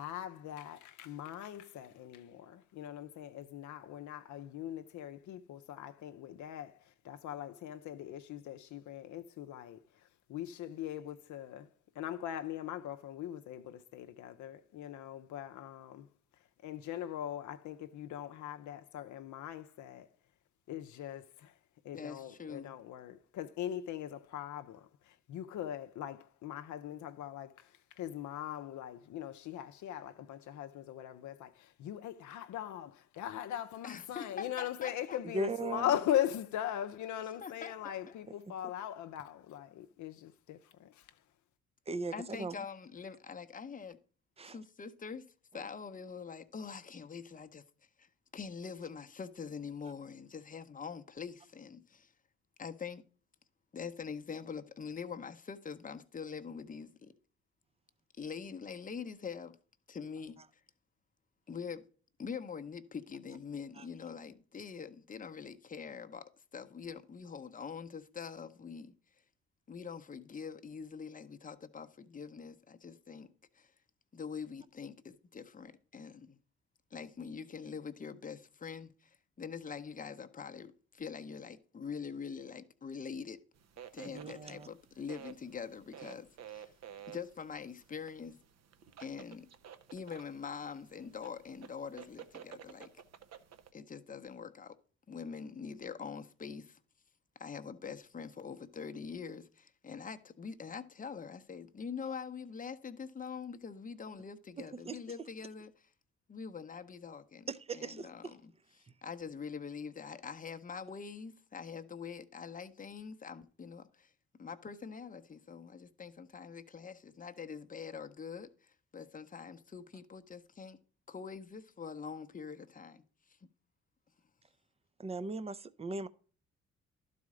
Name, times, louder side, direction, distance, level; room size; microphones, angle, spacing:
voice 1, 0.0-16.1 16.6-20.1 20.7-21.5 21.8-41.1, left 11 dB, 75° left, 0.6 m, -40 dB
voice 2, 21.9-22.7 33.8-35.2 37.4-37.9 42.1-44.0 44.4-45.3 45.5-47.6 48.0-52.1 52.6-53.0 53.7-57.1 58.2-59.6 59.9-60.4 61.5-61.8 62.2-69.0 69.7-73.3 73.5-73.7 74.1-76.4 76.9-83.4 83.9-86.7 87.1-88.4 89.0-89.5 89.9-92.9 93.7-94.8 95.1-96.8 97.4-105.9 106.3-107.5 107.7-108.5 108.8-114.1 114.4-120.8 121.1-123.0, left 6 dB, 30° left, 0.8 m, -44 dB
voice 3, 35.3-35.9 41.9-42.5 44.4-44.6 45.6-45.7 63.8-63.9 84.1-84.7 104.9-105.0 107.5-108.3 125.0-126.1, right 3 dB, 20° right, 0.5 m, -38 dB
sound 1, 83.5-93.7, right 9 dB, 60° right, 0.8 m, -52 dB
11.5 x 4.2 x 4.9 m
cardioid pair, 90°, 30 cm